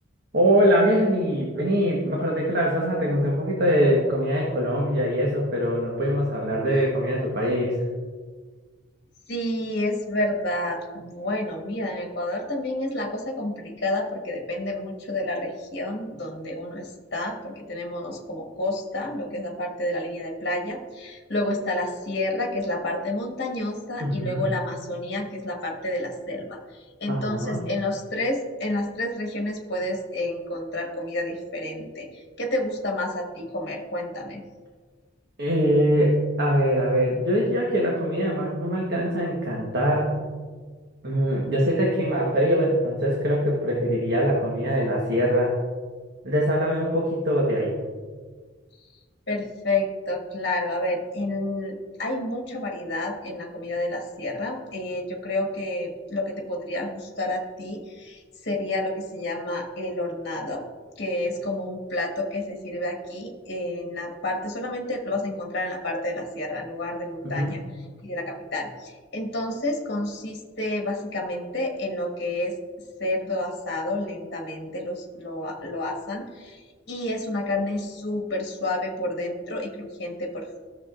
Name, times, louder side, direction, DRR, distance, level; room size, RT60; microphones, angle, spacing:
voice 1, 0.3-7.8 24.0-24.4 27.1-27.6 35.4-40.2 41.0-45.5 46.2-47.7 67.2-67.5, equal, 55° right, -3 dB, 1.3 m, -23 dB
voice 2, 9.3-34.4 49.3-60.6 61.0-67.6 68.0-72.5 73.0-76.6 76.9-80.6, left 1 dB, 55° left, 0 dB, 1.4 m, -30 dB
13.5 x 6.6 x 2.5 m, 1.5 s
head